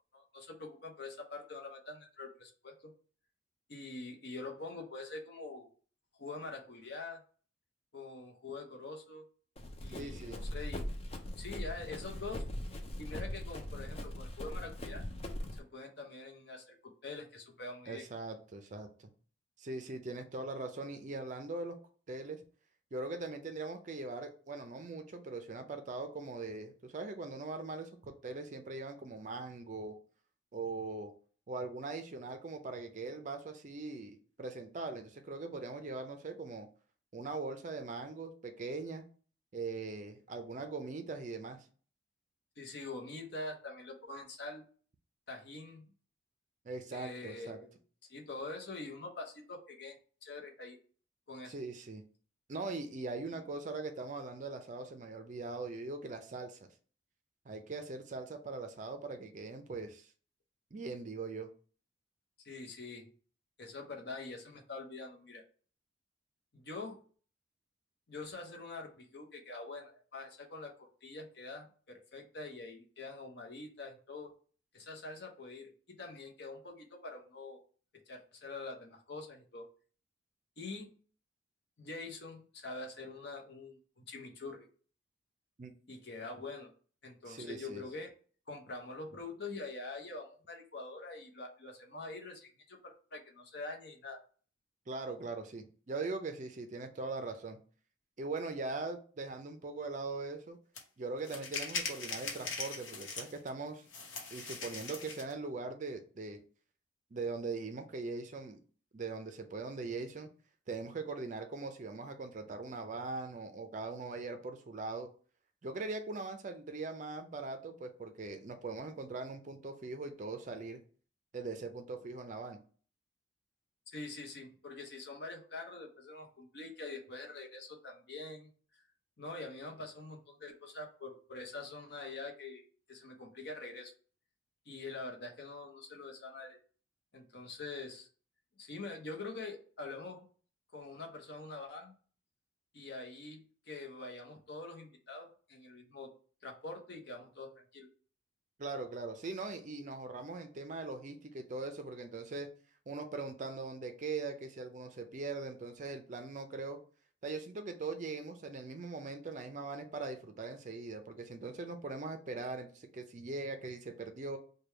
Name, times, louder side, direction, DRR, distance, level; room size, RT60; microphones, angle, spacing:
voice 1, 0.1-2.9 3.7-5.7 6.2-7.2 7.9-9.2 9.8-10.9 11.4-12.4 13.0-15.0 15.6-18.1 42.6-44.6 45.3-45.9 46.9-47.8 48.1-50.0 50.2-50.8 51.3-51.5 53.3-53.4 62.4-63.1 63.6-65.4 66.5-67.0 68.1-74.3 74.7-77.6 78.1-79.7 80.6-80.9 81.8-84.7 85.9-86.7 87.0-88.1 88.5-94.2 123.9-128.5 129.2-133.9 134.7-136.6 137.1-138.1 138.6-140.3 140.7-141.9 142.7-146.1 146.4-147.9, left 3 dB, 55° left, 2 dB, 0.8 m, -45 dB
Run, 9.6-15.6, left 1 dB, 30° left, 0.4 m, -40 dB
voice 2, 9.9-10.4 17.9-19.1 19.6-21.8 22.1-22.4 22.9-30.0 30.5-31.1 31.5-36.7 37.1-39.0 39.5-41.6 46.6-47.6 51.5-52.0 52.5-56.6 57.5-60.1 60.7-61.5 85.6-85.7 87.3-87.8 94.9-97.6 98.2-100.6 101.0-103.8 104.3-106.4 107.1-108.6 108.9-110.3 110.7-115.1 115.6-120.8 121.3-122.6 148.6-152.5 152.9-156.8 157.2-164.4, right 3 dB, 40° right, 7 dB, 0.4 m, -41 dB
sound 1, 100.8-100.9 101.2-103.5 103.9-105.3, left 4 dB, 90° left, 0.9 m, -40 dB
3.3 x 2.2 x 4.3 m, 0.41 s
head